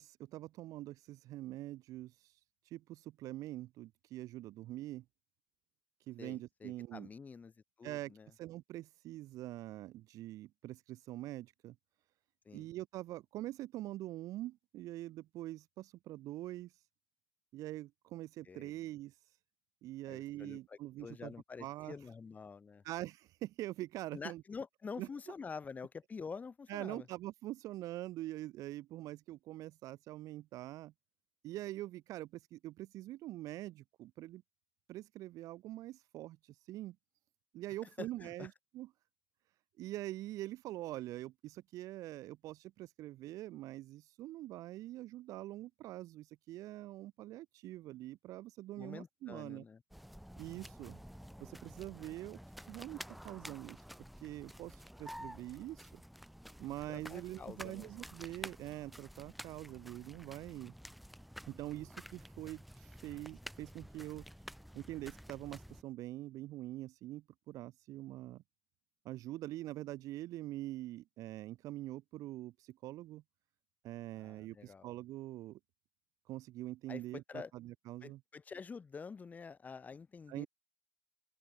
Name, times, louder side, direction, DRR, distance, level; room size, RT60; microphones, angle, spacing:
voice 1, 0.0-2.1 2.7-5.0 6.1-7.1 7.8-11.7 12.5-16.7 17.5-19.1 19.8-21.3 21.6-22.0 22.8-24.4 25.0-25.1 26.7-30.9 31.4-34.4 34.9-36.4 36.7-37.0 37.5-38.9 39.8-49.6 50.4-51.0 51.4-52.4 52.7-53.8 54.2-56.0 56.6-60.7 61.4-64.3 64.7-68.4 69.0-73.2 73.8-75.6 76.3-78.2 80.3-80.5, right 15 dB, 70° right, 1.2 m, -44 dB
voice 2, 6.2-7.5 7.8-8.3 12.5-12.7 18.5-18.7 20.1-22.8 24.1-27.1 37.8-38.5 48.8-49.8 56.9-57.9 74.2-74.9 76.9-77.5 78.0-80.5, left 5 dB, 25° left, 1.7 m, -47 dB
sound 1, 49.9-65.8, equal, ahead, 3.4 m, -51 dB
open air
cardioid pair, 115°, 6 cm